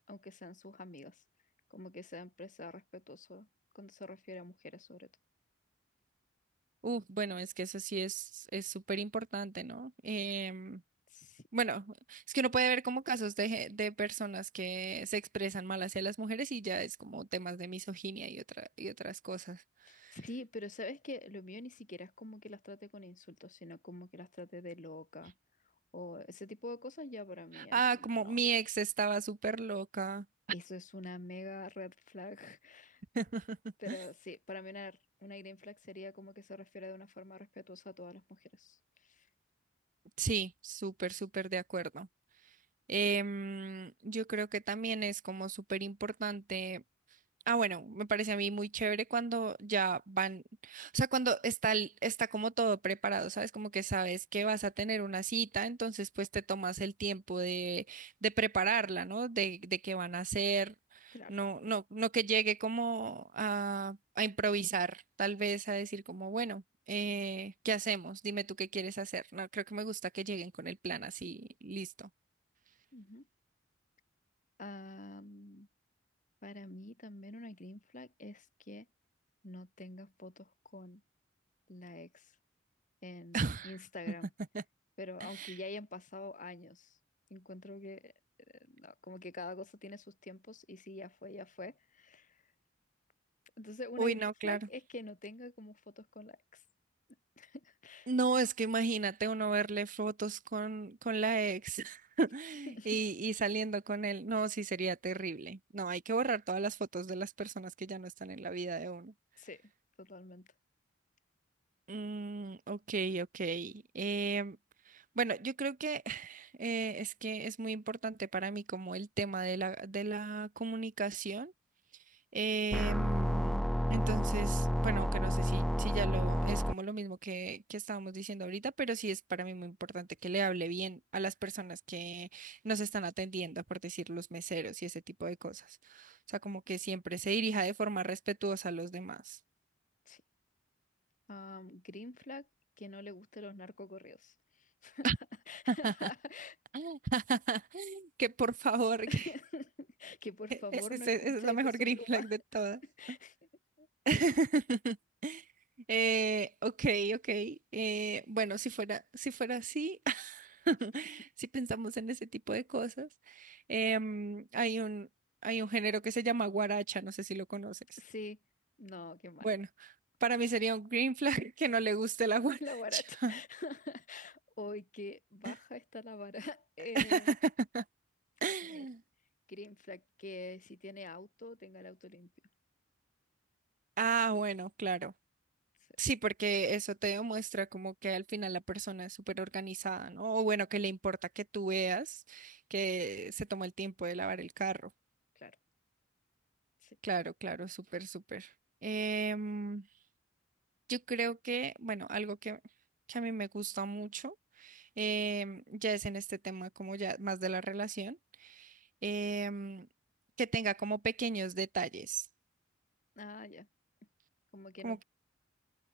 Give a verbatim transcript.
aunque sean sus amigas, como que siempre sea respetuoso cuando se refiere a mujeres sobre todo. Uf, bueno, es que eso sí es es súper importante, ¿no? Em, Sí, bueno, es que uno puede ver como casos de, ge- de personas que se expresan mal hacia las mujeres y ya es como temas de misoginia y otra, y otras cosas. sí, pero sabes que lo mío ni siquiera es como que las trate con insultos, sino como que las trate de loca o ese tipo de cosas ya para mí es Ah, como como no. mi ex estaba súper loca. Eso es una mega red flag. Pero sí, para mí una, una green flag sería como que se refiere de una forma respetuosa a todas las mujeres. Sí, súper, súper de acuerdo. Em, yo creo que también es como súper importante. Ah, bueno, me parece a mí muy chévere cuando ya van, o sea, cuando está, l- está como todo preparado, ¿sabes? Como que sabes que vas a tener una cita, entonces pues te tomas el tiempo de, de prepararla, ¿no? De, de qué van a hacer, Claro. no, no, no que llegue como a, a improvisar, tal vez a decir como, bueno, eh, ¿qué hacemos? Dime tú qué quieres hacer. No, creo que me gusta que lleguen con el plan así, listo. Ujú. Am, para mí también una green flag es que no tenga fotos con la ex en Instagram. Pero aunque ya hayan pasado años, encuentro que eh, no, como que cada cosa tiene sus tiempos y si ya fue, ya fue. Entonces una Uy, green no, flag claro. es que no tenga como fotos con la ex. No, es que imagínate uno verle fotos con, con la ex y, y saliendo con él. No, sí sería terrible. No, hay que borrar todas las fotos de las personas que ya no están en la vida de uno. Sí, totalmente. Mm, ok, ok. Em, bueno, yo creo que eh, es que es muy importante para mí como el tema de la, de la comunicación. Em, entonces, bueno, aunque no sé si, si ya lo es como lo mismo que, que estábamos diciendo ahorita, pero sí es para mí muy importante que le hable bien a las personas que nos están atendiendo, por decir los meseros y ese tipo de cosas. O sea, como que siempre se dirija de forma respetuosa a los demás. Sí. Am, green flag que no le gusten los narcocorridos. Que por favor, que Que por favor ese- no ese- esa es la escuche que mejor su green flag papá. de todas. Eh, ok, ok. Eh, bueno, si fuera, si fuera así, si pensamos en ese tipo de cosas, em, hay un, hay un género que se llama guaracha, no sé si lo conoces. Sí, no, qué mal. Bueno, para mí sería un green flag que no le guste la La guaracha. guaracha. Hoy que baja está la vara. Eh, sí. Green flag que si tiene auto, tenga el auto limpio. Ah, bueno, claro. Sí, Sí, porque eso te demuestra como que al final la persona es súper organizada, ¿no? O bueno, que le importa que tú veas que se tomó el tiempo de lavar el carro. claro. Sí. Claro, claro, súper, súper. Em, yo creo que, bueno, algo que, que a mí me gusta mucho, em, ya es en este tema como ya más de la relación, em, que tenga como pequeños detalles. Ah, ya. Como que Como no.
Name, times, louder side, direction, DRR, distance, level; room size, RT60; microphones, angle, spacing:
voice 1, 0.1-1.2 1.7-3.5 3.7-5.1 11.1-11.5 19.9-25.3 25.9-28.3 30.5-33.0 33.8-38.8 39.2-39.3 61.1-61.4 72.9-73.2 74.6-75.7 76.4-78.9 79.4-81.0 81.7-82.3 83.0-84.3 85.0-87.0 87.3-88.1 88.7-92.4 93.6-96.6 97.4-98.1 102.7-103.0 109.4-109.6 110.0-110.5 136.4-136.6 140.1-140.2 141.3-142.5 142.8-144.3 144.8-145.1 145.5-146.5 149.1-151.1 151.4-152.3 153.0-153.3 153.8-153.9 168.0-168.4 168.8-169.5 172.6-177.3 178.7-178.8 179.5-182.3 195.3-195.6 196.8-197.0 213.2-213.7 214.5-215.0, left 2 dB, 45° left, 3.4 m, -46 dB
voice 2, 6.8-10.8 11.5-19.6 20.0-20.2 27.6-30.2 33.1-33.6 33.9-34.0 40.2-42.1 42.9-46.8 47.5-72.1 83.3-83.7 84.5-84.6 85.2-85.5 94.0-94.6 98.1-109.1 111.9-114.6 114.9-121.5 122.3-123.6 123.9-139.4 145.0-145.2 145.7-146.1 146.7-149.3 150.7-152.8 154.1-155.0 155.2-155.4 155.9-165.1 165.4-167.8 169.4-169.9 170.2-172.6 172.9-173.3 175.4-175.5 176.9-177.8 178.4-179.0 184.0-185.1 186.0-194.9 197.0-198.5 198.8-199.8 200.9-202.6 203.1-208.7 209.0-209.9 210.4-212.3 214.8-215.0, right 4 dB, 45° right, 0.8 m, -34 dB
sound 1, 122.7-126.7, equal, ahead, 0.6 m, -30 dB
open air
head